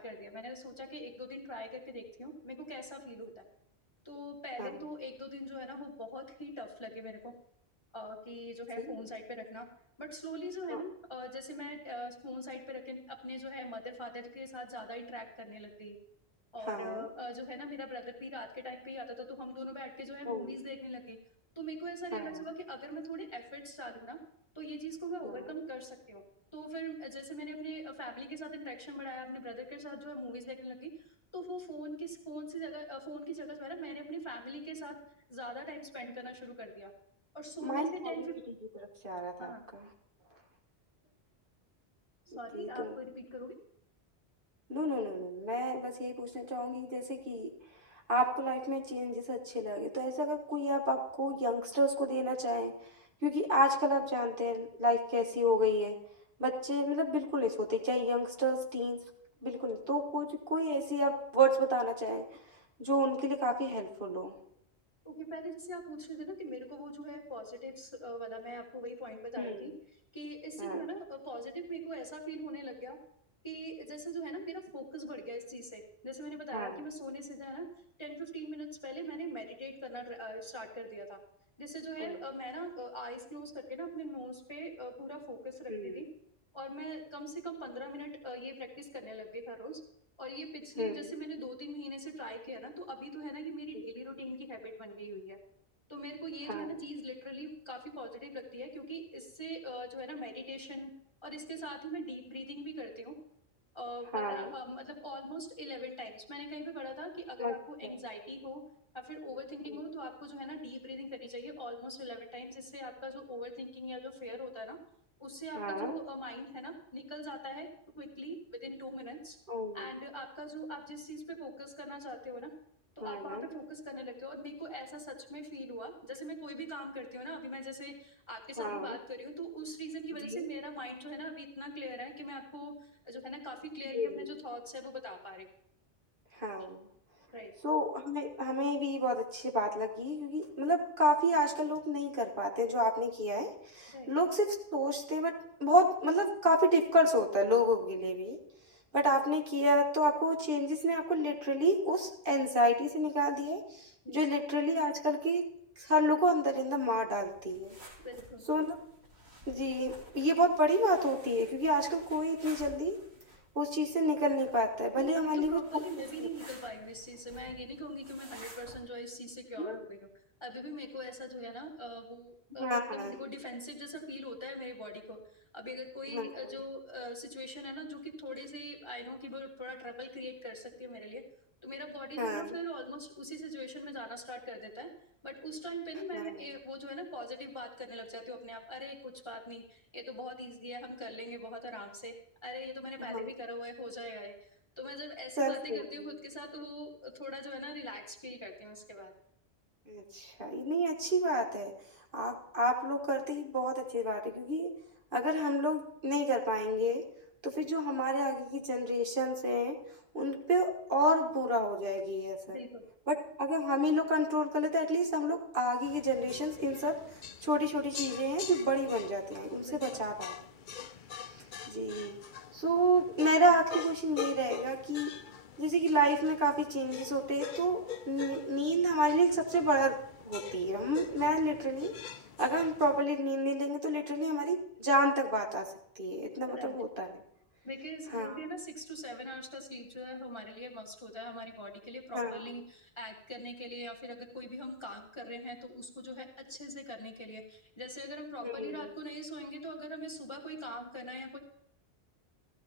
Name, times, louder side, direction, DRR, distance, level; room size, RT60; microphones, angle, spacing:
voice 1, 0.0-3.4 4.0-7.3 7.9-9.6 10.0-16.0 16.5-21.2 21.6-24.2 24.5-26.2 26.5-30.9 31.3-35.0 35.3-36.9 37.3-38.3 39.4-39.6 42.3-43.5 65.0-69.7 70.1-73.0 73.4-77.7 78.0-81.2 81.6-86.0 86.5-89.8 90.2-95.4 95.9-103.1 103.7-108.6 108.9-114.8 115.2-117.7 118.0-119.4 119.7-122.5 123.0-135.5 137.3-137.5 143.9-144.1 154.0-154.2 158.0-158.4 165.0-170.1 170.4-181.2 181.6-184.9 185.2-192.1 192.4-194.5 194.8-199.1 212.5-212.8 219.6-220.0 236.4-236.8 237.6-251.4, equal, 25° left, 1 dB, 1.3 m, -42 dB
voice 2, 16.7-17.1 20.3-20.5 22.1-22.4 25.2-25.5 37.6-39.9 42.5-43.0 44.7-47.5 47.9-52.7 53.2-56.0 56.4-59.0 59.4-62.2 62.8-64.3 69.4-69.7 70.6-70.8 76.5-76.8 82.0-82.2 85.7-86.0 90.8-91.1 96.5-96.7 104.1-104.5 107.4-107.5 107.8-107.9 109.7-109.8 115.5-115.9 119.5-119.9 123.0-123.5 128.6-129.0 130.2-130.5 133.9-134.3 136.3-136.9 137.6-145.3 145.6-148.4 148.9-155.4 155.8-157.8 158.5-158.8 159.5-163.0 163.5-165.6 169.6-169.7 172.6-173.1 176.1-176.6 182.2-182.5 186.1-186.4 193.0-193.3 195.4-196.1 199.9-201.7 202.1-204.7 205.1-207.0 207.4-209.8 210.1-212.6 213.1-220.3 221.3-222.1 222.5-225.1 225.6-230.0 230.2-231.9 232.4-235.7 235.9-237.2 238.1-238.4 242.1-242.4 248.4-248.9, equal, 55° right, 2 dB, 1.6 m, -30 dB
Taking Takkies on and off, 157.1-168.8, right 1 dB, 75° right, 2.8 m, -54 dB
sound 1, 215.8-233.0, left 8 dB, 55° left, 0.7 m, -45 dB
15.0 x 14.0 x 2.9 m, 0.70 s
omnidirectional pair, 1.1 m